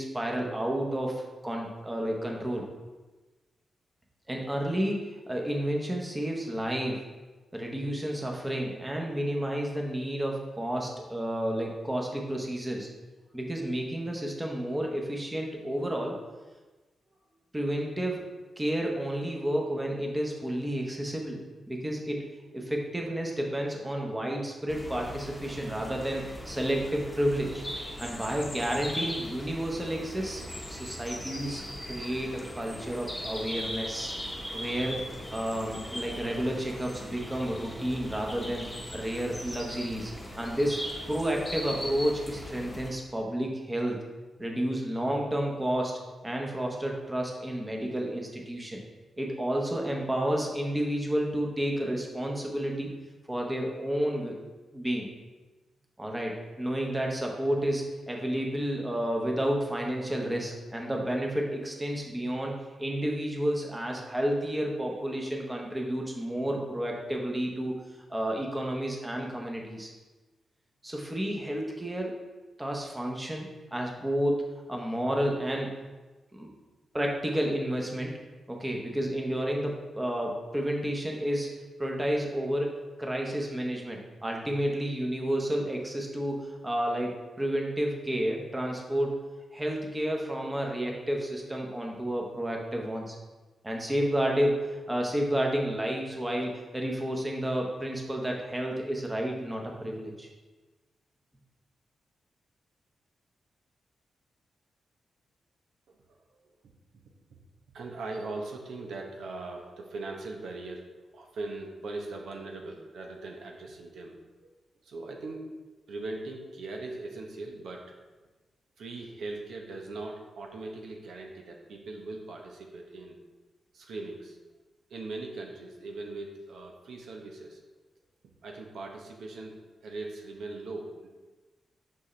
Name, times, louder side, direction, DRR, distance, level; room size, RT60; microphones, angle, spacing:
voice 1, 0.0-2.6 4.3-7.0 7.5-12.9 13.3-16.2 17.5-18.2 18.6-21.4 21.7-22.2 22.5-27.6 28.0-30.4 30.7-31.6 31.9-34.1 34.5-35.0 35.3-38.7 38.9-40.8 41.1-44.0 44.4-48.8 49.2-52.9 53.3-54.4 54.7-55.1 56.0-67.8 68.1-69.9 70.8-72.1 72.6-75.8 76.3-76.5 76.9-78.1 78.5-81.5 81.8-87.1 87.4-89.2 89.5-93.2 93.6-100.3, right 1 dB, 15° right, 0 dB, 1.0 m, -31 dB
sound 1, 24.7-42.9, equal, 10° left, 1.1 m, -39 dB
voice 2, 107.7-110.8 111.1-114.5 114.8-115.4 115.9-117.9 118.8-123.2 123.7-124.4 124.9-127.6 128.4-129.6 129.8-131.1, right 2 dB, 80° right, 1 dB, 0.8 m, -40 dB
6.3 x 5.6 x 3.2 m, 1.2 s
cardioid pair, 110°, 0 cm